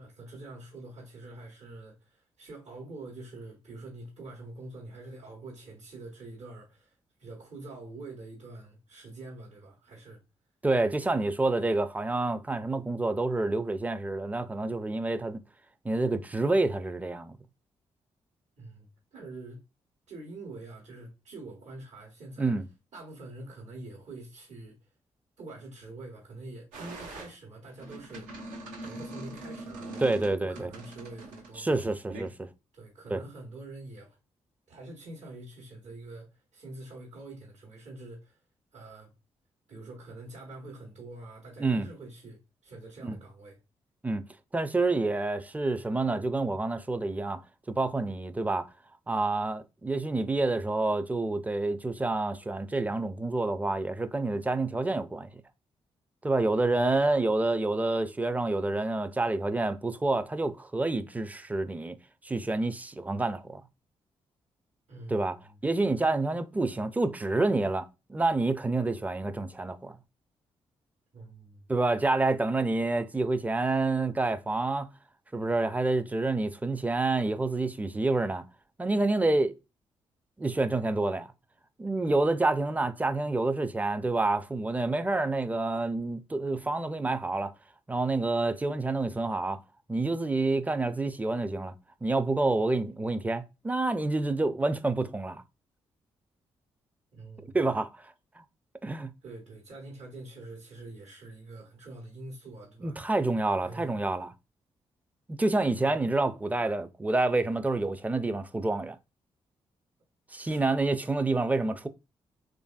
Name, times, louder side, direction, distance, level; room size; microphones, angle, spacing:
voice 1, 0.0-10.2 18.6-19.6 20.1-22.5 22.9-24.7 25.4-28.4 28.8-31.9 32.7-34.2 34.7-38.4 38.7-39.1 39.7-43.6 56.6-57.0 64.9-65.6 71.1-71.7 97.1-97.6 99.2-103.0 103.6-104.0 105.6-105.9 110.4-110.7, right 2 dB, 65° right, 1.1 m, -45 dB
voice 2, 10.6-15.4 15.8-17.4 22.4-22.6 30.0-30.7 31.6-32.5 33.1-33.2 41.6-41.9 43.0-43.2 44.0-44.3 44.5-48.7 49.1-55.3 56.2-62.0 62.2-63.6 65.1-65.3 65.6-70.0 71.7-74.9 75.3-78.4 78.8-79.5 80.4-81.3 81.8-87.5 87.9-89.6 89.9-91.7 92.0-95.4 97.5-98.1 98.4-98.5 98.8-99.1 102.8-104.3 105.3-109.0 110.3-111.9, right 2 dB, 10° right, 0.4 m, -28 dB
sound 1, 26.7-27.3 27.8-31.6 32.1-32.2, right 2 dB, 85° right, 0.8 m, -42 dB
3.2 x 2.5 x 2.2 m
supercardioid pair, 45°, 13 cm